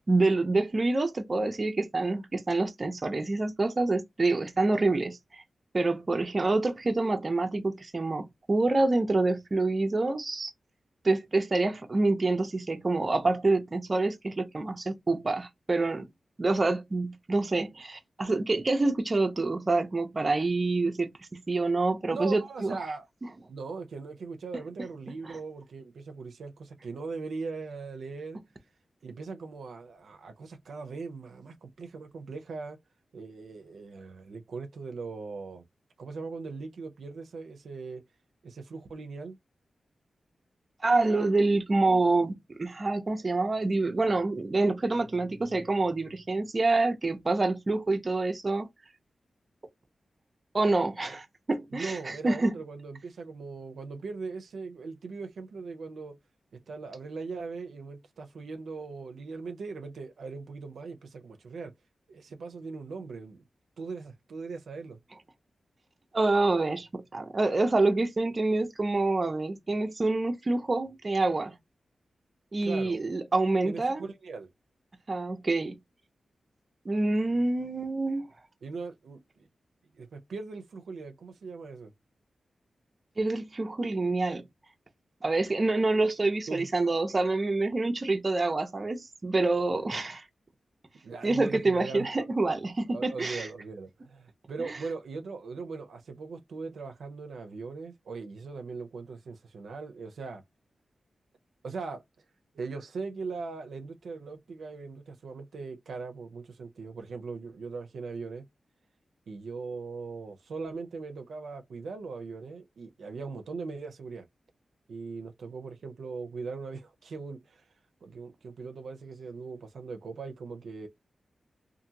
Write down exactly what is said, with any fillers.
De, de fluidos te puedo decir que están, que están los tensores y esas cosas, es- te digo, están horribles. Pero, por ejemplo, otro objeto matemático que se me ocurra dentro de fluidos, te, te estaría f- mintiendo si sé como, aparte de tensores, qué es lo que más se ocupa. Pero, o sea, no sé. Has- ¿Qué, qué has escuchado tú? O sea, como para ahí decirte si sí o no, pero pues No, yo, o sea, no, es que no es que he escuchado, de repente agarro un libro porque empiezo a curiosear cosas que no debería leer y empiezan como a, a- a cosas cada vez más, más complejas, más complejas, eh, eh, con esto de los, ¿cómo se llama cuando el líquido pierde ese, ese, ese flujo lineal? Ah, lo del como, ah, ¿cómo se llamaba? Di- Bueno, en objeto matemático sería como divergencia, que pasa al flujo y todo eso, ¿o no? No, era otro, cuando empieza como, cuando pierde ese, el típico ejemplo de cuando está la, abre la llave y en un momento está fluyendo linealmente y de repente abre un poquito más y empieza como a chorrear. Ese paso tiene un nombre, tú deberías, tú deberías saberlo. A ver, a ver, o sea, lo que estoy entendiendo es como, a ver, tienes un flujo de agua y Claro, l- tiene aumenta, flujo lineal. ah, ok. Mm, Y, no, y después pierde el flujo lineal. ¿Cómo se llama eso? pierde el flujo lineal. A ver, es que no, no lo estoy Uf, visualizando, o sea, me, me imagino un chorrito de agua, ¿sabes? Pero, ya, ¿qué es lo que te olvídate, ya, imaginas? Vale. o- olvídalo, olvídalo. Pero bueno, y otro, otro, bueno, hace poco estuve trabajando en aviones. Oye, y eso también lo encuentro sensacional. eh, O sea, o sea, eh, yo sé que la, la industria aeronáutica es una industria sumamente cara por muchos sentidos. Por ejemplo, yo, yo trabajé en aviones y yo solamente me tocaba cuidar los aviones y, y había un montón de medidas de seguridad. Y nos tocó, por ejemplo, cuidar un avión que un, que un, que un piloto parece que se anduvo pasando de copa y como que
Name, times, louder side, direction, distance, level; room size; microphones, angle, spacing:
voice 1, 0.1-5.4 5.7-10.5 11.0-16.0 16.4-22.8 25.3-25.4 40.8-48.7 50.5-52.6 66.1-71.6 72.5-74.0 75.1-75.8 76.9-78.3 83.2-84.4 85.2-90.2 91.2-93.5 94.6-94.8, right 2 dB, 35° right, 0.5 m, -27 dB
voice 2, 22.1-23.1 23.5-28.4 29.0-32.8 33.1-35.7 36.0-38.0 38.4-39.4 51.7-56.1 56.5-61.7 62.1-63.5 63.8-65.0 72.6-73.0 73.6-74.5 78.6-79.5 79.9-81.9 86.5-86.7 90.9-92.3 92.9-100.4 101.6-102.0 102.5-108.4 109.3-114.3 114.9-117.6 118.0-120.9, right 4 dB, 90° right, 0.4 m, -40 dB
2.7 x 2.5 x 2.7 m
wide cardioid pair, 105°, 0 cm